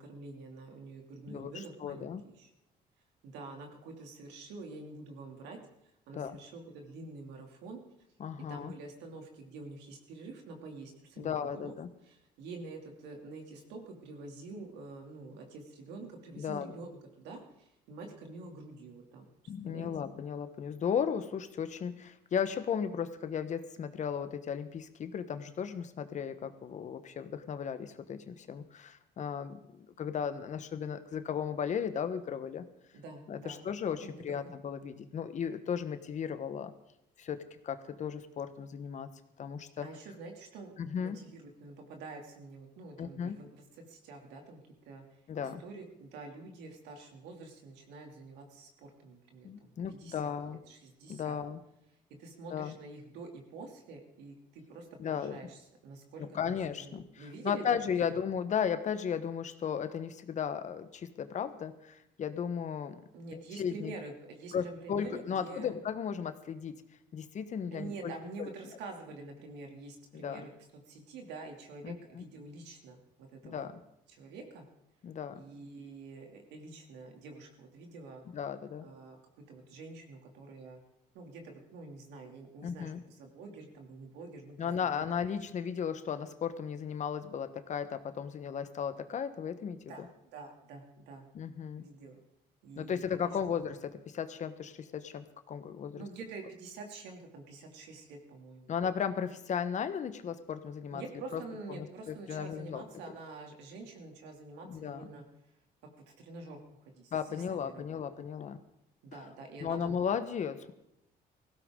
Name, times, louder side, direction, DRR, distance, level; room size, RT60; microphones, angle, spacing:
voice 1, 0.0-2.5 3.2-5.6 6.1-7.8 8.5-11.7 12.0-19.3 19.6-19.9 32.9-33.6 34.0-34.5 39.8-45.0 45.4-51.4 52.2-58.1 63.1-65.8 67.7-70.5 70.9-73.7 74.1-74.6 75.3-78.2 78.8-79.2 79.5-80.8 81.1-85.2 89.9-91.2 91.8-92.2 92.6-93.5 96.0-98.7 100.9-105.2 106.1-108.0 109.0-110.0, right 3 dB, 85° right, 3 dB, 2.7 m, -47 dB
voice 2, 1.3-2.2 6.1-6.4 8.2-8.7 11.2-11.9 16.4-16.7 19.5-29.6 30.0-32.7 33.3-36.7 37.2-39.1 39.4-39.9 40.8-41.2 43.0-43.4 45.3-45.6 49.4-50.6 51.1-51.6 52.5-52.8 55.0-55.4 56.2-63.0 63.3-63.9 64.5-66.8 67.1-68.1 68.4-68.5 70.1-70.4 71.8-72.2 73.4-73.8 75.0-75.4 78.3-78.9 82.6-83.0 84.6-90.1 91.3-91.9 92.8-96.0 98.7-101.0 101.3-101.4 101.7-102.8 104.7-105.0 107.1-108.6 109.1-109.2 109.6-110.7, left 7 dB, 45° left, 11 dB, 1.1 m, -35 dB
18.5 x 16.0 x 3.8 m, 0.81 s
cardioid pair, 110°, 17 cm